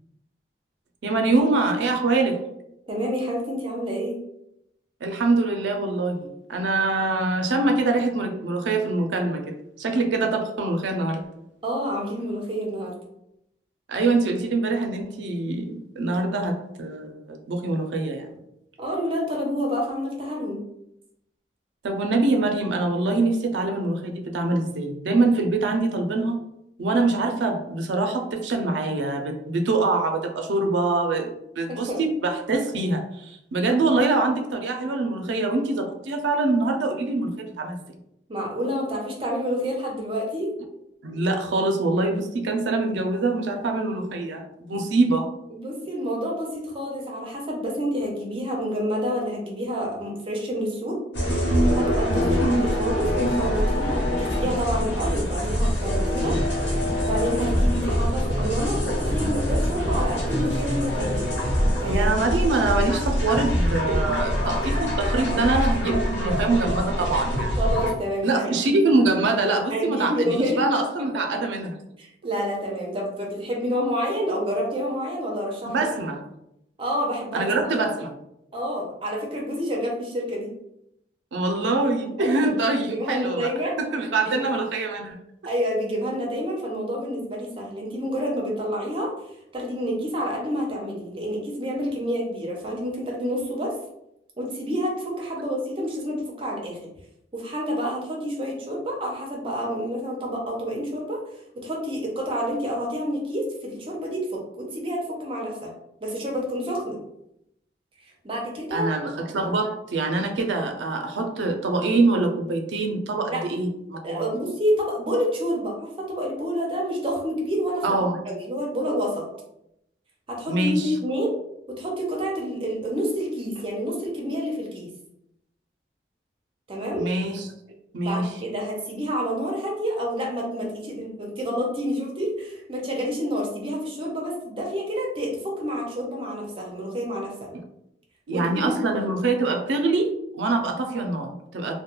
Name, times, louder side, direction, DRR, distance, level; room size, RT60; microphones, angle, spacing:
voice 1, 1.0-2.4 5.0-11.2 13.9-18.3 21.8-26.4 26.8-38.0 41.0-45.3 61.9-67.6 68.2-71.8 75.7-76.2 77.3-78.2 81.3-83.5 83.8-85.2 108.7-114.3 117.8-118.2 120.5-121.0 127.0-127.5 127.9-128.3 138.3-141.7, right 2 dB, 80° right, 3 dB, 0.4 m, -24 dB
voice 2, 2.9-4.2 11.6-13.0 18.8-20.6 31.7-32.0 38.3-40.5 45.5-51.0 51.3-56.4 57.0-61.3 61.8-62.1 65.3-65.4 67.6-68.8 69.7-70.7 72.0-75.8 76.8-77.6 78.5-80.5 82.2-82.5 82.9-83.8 84.2-84.3 85.5-89.1 89.5-93.7 94.4-96.8 97.3-101.2 101.6-105.7 106.0-107.0 108.2-108.9 113.3-113.5 114.0-119.3 120.3-121.4 121.7-124.9 126.7-127.1 128.0-137.5 138.3-139.0, equal, 30° right, -1 dB, 0.5 m, -28 dB
sound 1, 51.1-67.9, equal, 80° left, 0.8 m, -24 dB
2.2 x 2.1 x 2.9 m, 0.80 s
head